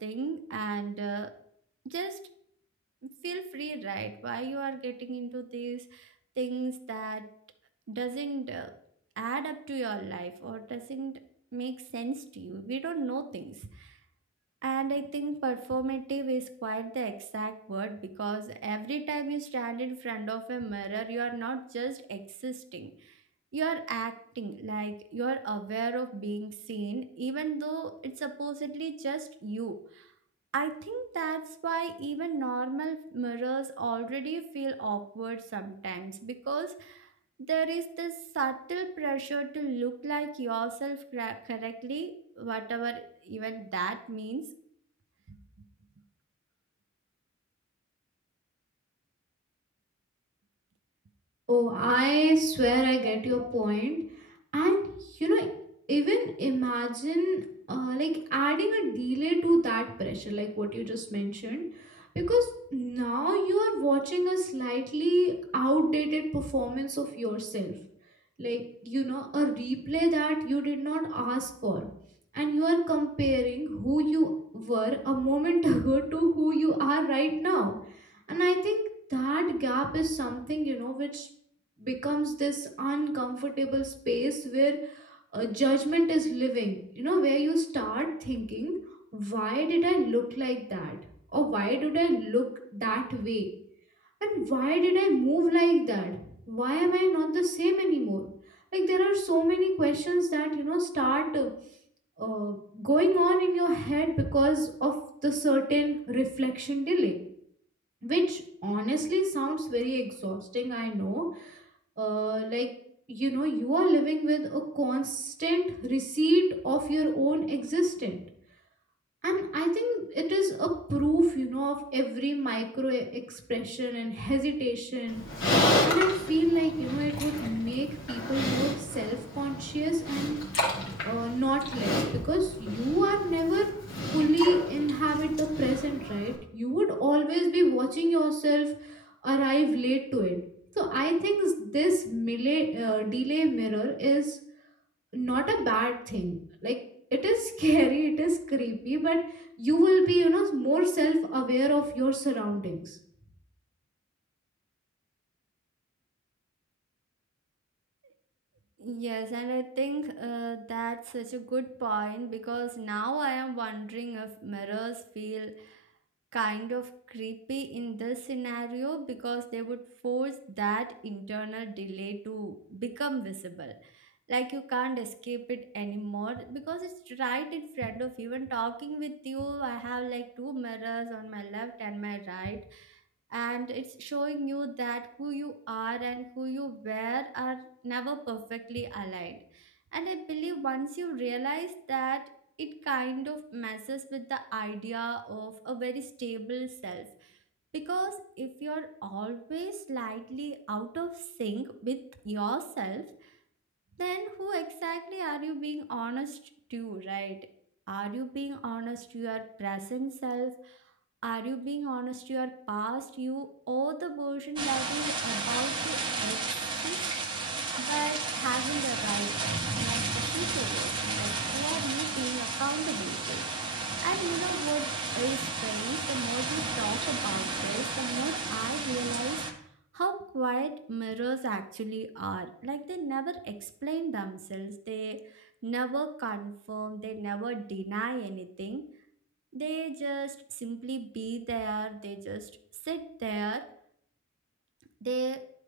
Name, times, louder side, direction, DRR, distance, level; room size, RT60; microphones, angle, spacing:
voice 1, 0.0-1.3 1.8-2.2 3.2-6.1 6.4-7.3 7.9-8.7 9.2-11.2 11.5-14.0 14.6-23.1 23.5-30.1 30.5-37.1 37.5-44.5 45.3-45.4 53.0-53.1 158.8-165.8 166.3-183.0 183.3-192.3 192.6-197.1 197.7-203.0 204.0-206.4 206.7-207.4 207.9-210.8 211.2-216.4 216.8-217.0 217.8-224.9 225.1-229.4 229.9-238.9 239.5-242.5 242.8-243.7 245.0-245.4, right 4 dB, 65° right, 9 dB, 0.5 m, -34 dB
voice 2, 51.5-54.0 54.5-54.8 55.2-55.4 55.9-57.4 57.7-67.7 68.4-71.9 72.3-77.7 78.3-78.8 79.1-81.3 81.8-88.7 89.1-91.0 91.3-92.4 92.7-93.4 94.2-96.1 96.5-98.2 98.7-101.5 102.2-104.9 105.2-107.1 108.0-111.6 112.0-112.7 113.1-118.2 119.2-123.2 123.5-125.2 125.8-130.4 131.0-132.0 132.3-133.7 134.1-140.4 140.8-144.4 145.1-146.8 147.1-153.0, right 1 dB, 40° right, 4 dB, 1.2 m, -27 dB
Livestock farm animals working animals, 125.1-136.3, left 1 dB, 75° left, 2.1 m, -31 dB
sound 1, 214.6-229.5, right 3 dB, 25° right, 0.8 m, -32 dB
11.0 x 4.2 x 3.3 m, 0.67 s
head